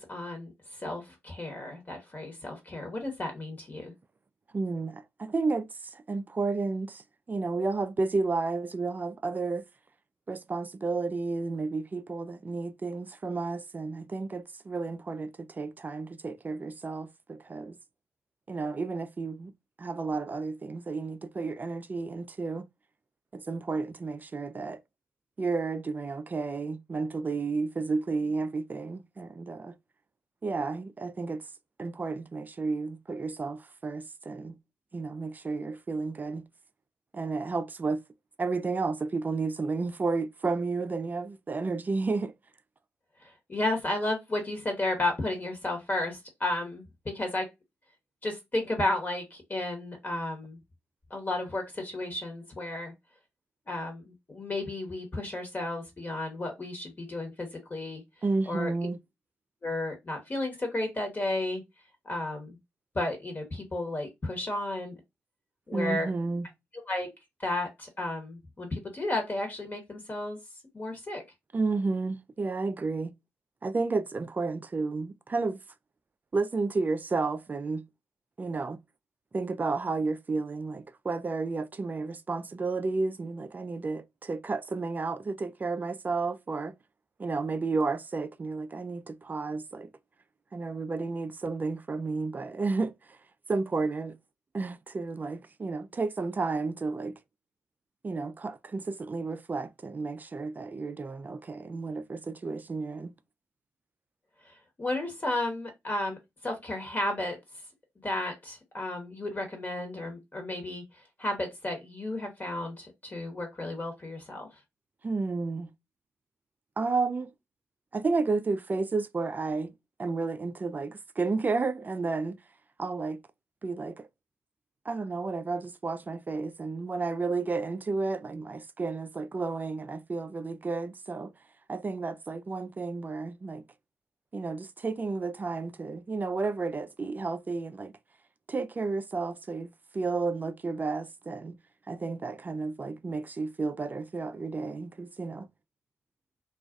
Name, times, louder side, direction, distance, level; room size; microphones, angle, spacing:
voice 1, 0.0-3.9 43.2-47.5 48.2-50.6 51.1-52.9 53.7-58.0 58.5-58.7 59.6-61.6 62.0-62.5 62.9-64.9 65.7-66.1 66.9-67.1 67.4-70.4 70.7-71.2 104.8-106.2 106.4-107.4 108.0-110.8 111.2-114.5, left 2 dB, 35° left, 1.1 m, -33 dB
voice 2, 4.5-7.0 7.3-9.6 10.3-17.8 18.5-19.5 19.8-22.7 23.3-24.8 25.4-29.8 30.4-31.4 31.8-34.6 34.9-36.5 37.1-38.0 38.4-42.3 58.2-59.0 65.7-66.5 71.5-73.1 73.6-75.6 76.3-77.8 78.4-78.8 79.3-86.7 87.2-89.9 90.5-93.2 93.5-94.2 94.5-97.2 98.0-103.1 115.0-115.7 116.8-117.3 117.9-119.7 120.0-122.4 122.8-123.2 123.6-124.1 124.9-131.3 131.7-133.6 134.3-137.9 138.5-141.6 141.9-145.5, right 3 dB, 30° right, 0.3 m, -32 dB
2.4 x 2.2 x 2.4 m
hypercardioid pair, 40°, 6 cm